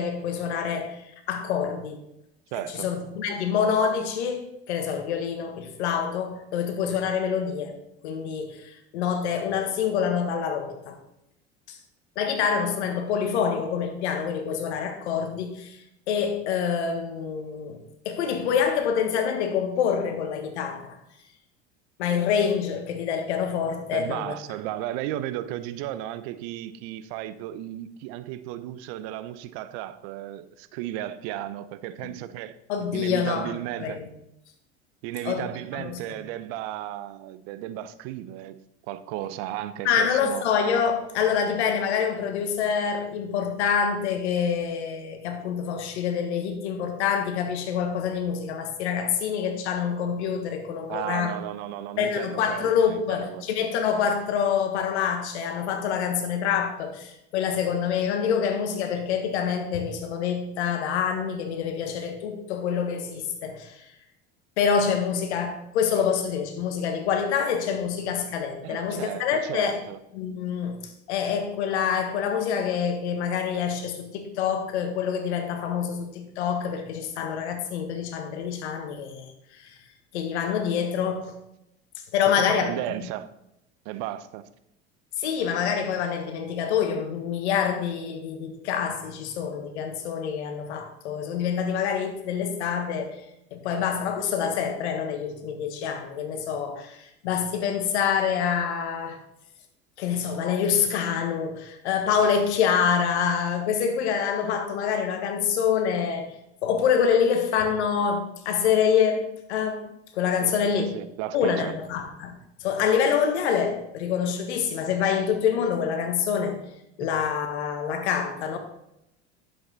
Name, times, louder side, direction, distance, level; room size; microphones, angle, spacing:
voice 1, 0.0-2.0 2.8-7.8 8.0-11.0 11.7-11.8 12.2-17.8 18.1-21.0 22.0-24.3 32.7-34.1 35.3-35.5 35.7-36.2 39.8-51.4 52.0-63.9 64.6-69.8 70.1-79.8 80.1-81.4 82.1-82.7 85.2-93.2 93.5-99.2 100.0-106.4 106.6-109.9 110.1-110.9 111.3-116.6 117.0-118.6, left 7 dB, 75° left, 1.7 m, -26 dB
voice 2, 2.5-2.9 23.9-32.6 32.9-34.0 35.0-38.5 38.9-40.5 50.9-53.5 68.6-70.0 82.4-83.3 83.8-84.4 110.4-111.8, right 13 dB, 60° right, 0.8 m, -34 dB
10.5 x 7.8 x 4.0 m
hypercardioid pair, 80°, 34 cm